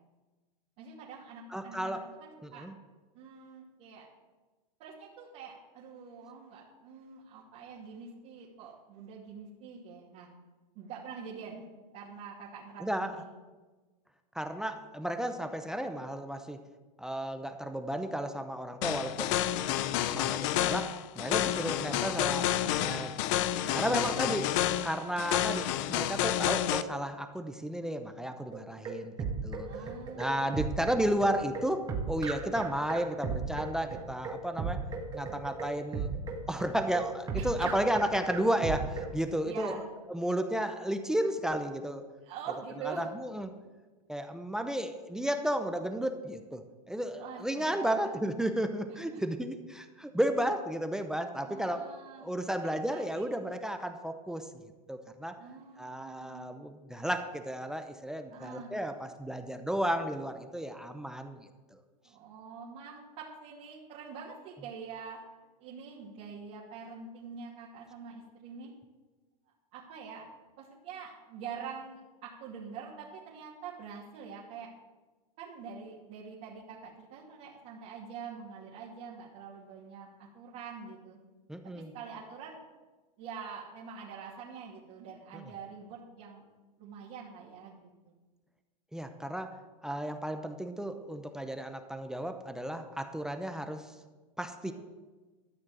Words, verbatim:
Maksudnya kadang anak Eee, kalau anak-anak itu kan suka, mhm. mmm, kayak stresnya tuh kayak, "Aduh aku nggak mmm, aku kayak gini sih, kok bunda gini sih?" Kayak nah, nggak pernah kejadian karena Kakak nerapin ini? Enggak. Karena mereka sampai sekarang ya malah masih, eee, nggak terbebani kalau sama orang tua walaupun mamanya galak, mereka justru nempel sama mamanya. Karena memang tadi, karena tadi, mereka tuh tahu, "Oh salah aku di sini nih," makanya aku dimarahin gitu. Nah Oh. di karena di luar itu, oh iya kita main, kita bercanda, kita apa namanya, ngata-ngatain orang yang itu apalagi anak yang kedua ya, gitu, itu Iya. mulutnya licin sekali gitu, Oh gitu gitu. kadang-kadang mhm, kayak, "Mami diet dong udah gendut," gitu. Itu ringan Waduh. banget jadi bebas gitu, bebas. Tapi kalau Oh, urusan belajar ya udah oke. mereka akan fokus gitu karena, eee, Oh. galak gitu ya, karena istilahnya Heeh. galaknya ya pas belajar doang, di luar itu ya aman gitu. Oh mantap sih ini, keren banget sih Mmm. gaya ini, gaya parenting-nya Kakak sama istri nih. Apa ya, maksudnya jarang aku denger tapi ternyata berhasil ya, kayak kan dari dari tadi Kakak cerita kan kayak santai aja, mengalir aja, nggak terlalu banyak aturan gitu. Tapi Mhm. sekali aturan, ya memang ada alasannya gitu dan Mhm. ada reward yang lumayanlah ya gitu. Iya karena, eee, yang paling penting tuh untuk ngajarin anak tanggung jawab adalah aturannya harus pasti.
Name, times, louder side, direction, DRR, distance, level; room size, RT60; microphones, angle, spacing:
voice 1, 0.8-2.7 3.1-4.1 4.8-10.3 10.7-11.6 11.9-13.2 23.6-24.4 29.6-31.1 37.3-37.8 39.4-39.8 42.2-43.1 47.2-48.1 49.1-49.2 51.5-52.3 52.6-53.3 55.4-56.5 58.3-58.7 62.0-65.2 65.6-68.7 69.7-70.3 70.6-74.7 75.4-81.2 81.8-82.6 83.2-86.4 86.8-88.2 94.6-94.7, right 6 dB, 50° right, -6 dB, 2.7 m, -45 dB
voice 2, 1.5-2.0 2.4-2.7 12.8-13.2 14.3-16.6 17.0-23.5 23.7-24.5 24.8-29.1 29.4-29.7 30.1-34.8 35.1-36.1 36.5-39.7 40.1-42.0 42.8-43.5 44.1-46.6 46.9-51.8 52.2-54.6 54.9-55.3 55.8-61.4 61.7-61.8 81.5-81.9 85.3-85.4 88.9-89.5 89.8-93.9 94.4-94.7, right 1 dB, 5° right, 6 dB, 0.7 m, -33 dB
sound 1, 18.8-26.8, left 12 dB, 50° left, 0.6 m, -30 dB
sound 2, 28.5-39.1, right 4 dB, 20° right, 1.8 m, -36 dB
13.5 x 6.3 x 7.7 m, 1.3 s
supercardioid pair, 135°, 21 cm